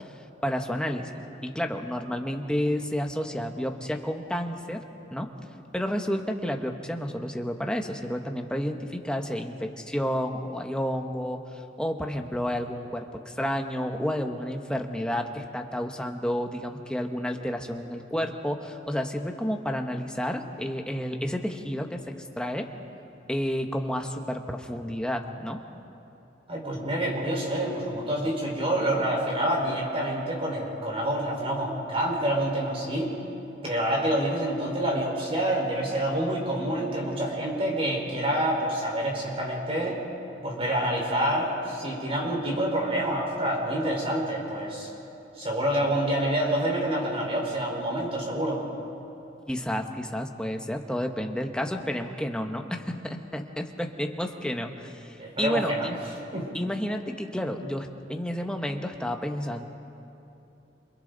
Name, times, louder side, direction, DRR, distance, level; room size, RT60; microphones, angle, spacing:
voice 1, 0.4-1.1 1.4-4.8 5.1-5.3 5.7-11.4 11.8-22.7 23.3-25.6 49.5-56.0 56.5-59.7, equal, 5° left, 3 dB, 1.2 m, -30 dB
voice 2, 26.5-33.1 33.6-40.0 40.4-44.9 45.4-48.7 55.2-55.9 56.3-56.5, right 1 dB, 30° right, -2 dB, 4.6 m, -27 dB
28.0 x 28.0 x 4.0 m, 2.9 s
head